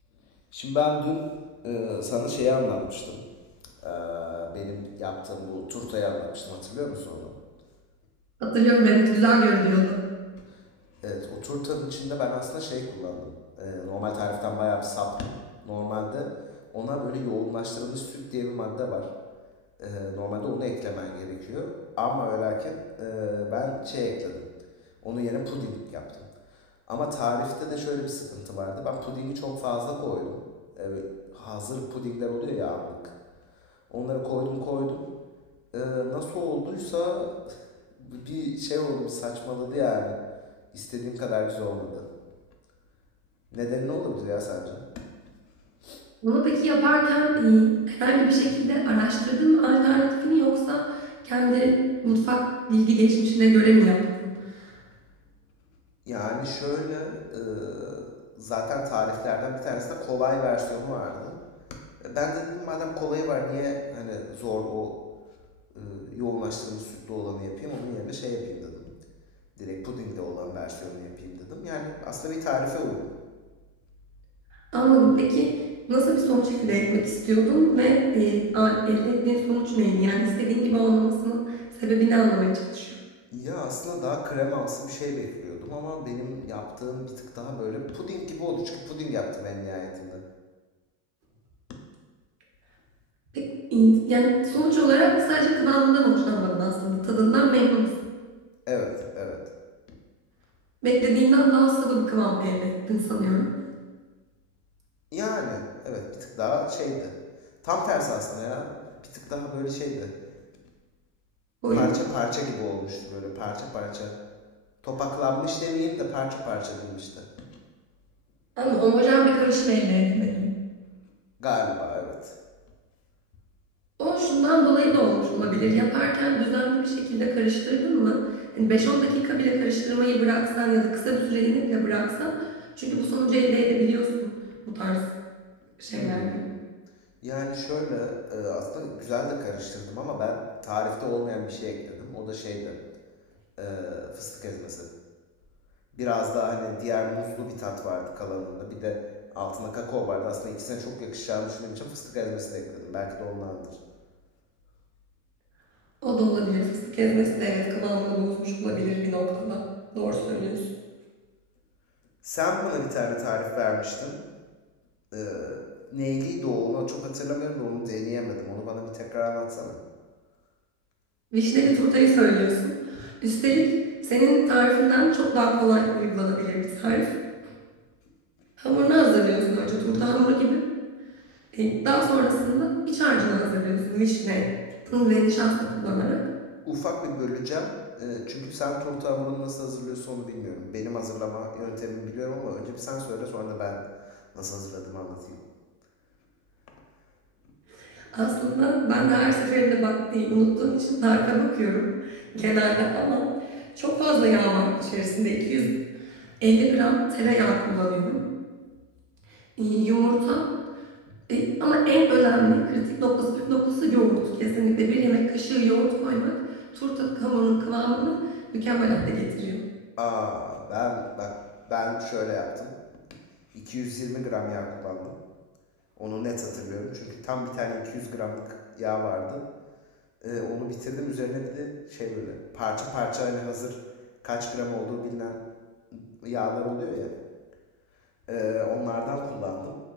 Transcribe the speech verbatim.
Şimdi ben dün e, sana şeyi anlatmıştım. E, benim yaptığım bu turtayı anlatmıştım. Hatırlıyor musun onu? Hatırlıyorum, evet, güzel görünüyordu. Evet, o turtanın içinde ben aslında şey kullandım. E, normal tariften bayağı bir sap. Normalde ona böyle yoğunlaştırılmış süt diye bir madde var. E, normalde onu eklemen gerekiyor. Ama öyle derken e, ben şey ekledim. Onun yerine puding yaptım. Ama tarifte de şöyle bir sıkıntı vardı. Ben pudingi çok fazla koydum. Evet, hazır pudingler oluyor ya anlık. Onları koydum koydum. Ee, nasıl olduysa bir şey oldu, bir saçmaladı yani. İstediğim kadar güzel olmadı. Nedeni ne olabilir ya sence? Bunu peki yaparken e, herhangi bir şekilde araştırdın mı alternatifini, yoksa kendi mutfak bilgi geçmişine göre mi yaptın? Yani şöyle, e, zaten tariflerden bir tanesi de kolay versiyonu vardı. E, Ben de dedim madem kolayı var niye hani zor o e, yoğunlaştırılmış sütlü olanı yapayım, onun yerine şey yapayım dedim. Direkt pudingli olan versiyonu yapayım dedim. Yani aslında bir tarife uygun. Anladım. Peki nasıl bir sonuç elde etmek istiyordun ve e, a- elde ettiğin sonuç neydi? Yani istediğin gibi olmamasının sebebini anlamaya çalışıyorum. Ya aslında daha kremamsı bir şey bekliyordum ama benim yaptığım bir tık daha böyle puding gibi oldu. Çünkü puding yaptım en nihayetinde. Peki, e, yani sonuç olarak sadece kıvamından hoşlanmadın aslında. Tadından memnunsun. Evet, evet. Beklediğinden daha sıvı bir kıvam elde ettin sanıyorum. Yani evet bir tık daha şeydi. Tam tersi aslında ya. Bir tık daha böyle şeydi. Parça Koyu. parça gibi olmuştu böyle parça parça. Topaklanmış demeyeyim de parça parça diyeyim işte. Ama homojen bir karışım elde etmedin. Galiba evet. O şundan dolayı da olmuş olabilir. Yaparken düzenli bir şekilde karıştırdın mı? Yani beş on dakika bile karıştırmayı bıraksan ya da kısa bir süreliğine bile bıraksan, çünkü bu sonucu elde edebiliyorsun bu tarz şeylerle. Hmm. Yani şöyle e, aslında güzel de karıştırdım ama ben tarifte olmayan bir şey ekledim. O da şeydi. e, fıstık ezmesi. Biraz daha hani diğer muzlu bir tat vardı kalanında. Bir de altında kakao vardı. Aslında ikisine çok yakışacağını düşündüğüm için fıstık ezmesi de ekledim. Belki de ondandır. O da olabilir. Fıstık ezmesi de evet kıvamını bozmuş olabilir bir noktada. Doğru söylüyorsun. Sen bana bir tane tarif vermiştin. Ee, neyliydi o? Onu çok hatırlamıyorum da onu deneyemedim. Onu bana bir tekrar anlatsana. Vişneli turtayı söylüyorsun. Üstelik senin tarifinden çok daha kolay uygulanabilir bir tarif. Hamurunu hazırlıyorsun önce turta hamuru gibi. E, Daha sonrasında iç harcını hazırlıyorsun vişne, un ve nişasta kullanarak. Ufak bir böleceğim. Ee, çünkü sen turta hamurunu nasıl hazırlıyorsun onu bilmiyorum. Benim hazırlama yöntemimi biliyorum ama önce bir sen söyle sonra da ben nasıl hazırladığımı anlatayım. Aslında ben de her seferinde bakmayı unuttuğum için tarife bakıyorum genelde, ama çok fazla yağ var içerisinde. iki yüz elli gram tereyağı kullanıyorum. E, Yumurta. E, ama en önemli kritik noktası, püf noktası yoğurt. Kesinlikle bir yemek kaşığı yoğurt koymak turta hamurunun kıvamını mükemmel hale getiriyor. Aa, ben bak ben şöyle yaptım. iki yüz yirmi gram yağ kullandım. Onu net hatırlıyorum çünkü tam bir tane iki yüz gramlık yağ vardı. Ee, onu bitirdim. Üzerine bir de şey böyle parça parça hani hazır kaç gram olduğu bilinen yağlar oluyor ya. Ee, onlardan kullandım.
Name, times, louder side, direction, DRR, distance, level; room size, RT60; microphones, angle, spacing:
voice 1, 0.5-1.3 1.6-3.2 3.8-7.3 10.4-10.6 11.0-15.4 15.7-16.3 16.7-19.1 19.8-21.7 22.0-24.4 25.0-26.2 26.9-30.4 30.8-31.1 31.3-33.0 33.9-35.1 35.7-37.7 38.0-40.2 40.7-42.1 43.5-44.8 45.8-46.0 56.1-61.4 62.0-64.9 65.7-68.8 69.6-73.1 83.3-90.2 98.7-99.4 105.1-107.1 107.6-108.8 109.1-110.1 111.7-114.1 114.8-117.2 121.4-122.3 135.9-136.6 137.2-142.8 143.6-144.9 145.9-149.0 149.4-153.8 162.2-164.2 165.1-169.8 186.6-195.4 220.0-221.3 221.7-222.7 223.5-225.2 226.0-229.4 230.2-233.8 234.2-235.4 235.9-237.1 238.3-239.7, left 4 dB, 65° left, 2 dB, 0.5 m, -31 dB
voice 2, 8.5-10.0 46.2-54.3 54.6-54.7 74.7-75.5 75.9-83.0 93.3-93.4 93.7-97.9 100.8-103.5 111.6-111.9 118.6-120.5 124.0-134.3 134.7-135.0 135.8-136.4 156.0-159.6 159.9-160.6 171.3-173.6 174.0-177.1 178.6-180.6 181.5-184.5 184.9-186.2 197.8-205.7 206.0-208.2 209.6-210.4 211.3-219.6, right 2 dB, 65° right, -2 dB, 0.8 m, -22 dB
2.6 x 2.3 x 2.3 m, 1.3 s
cardioid pair, 130°, 49 cm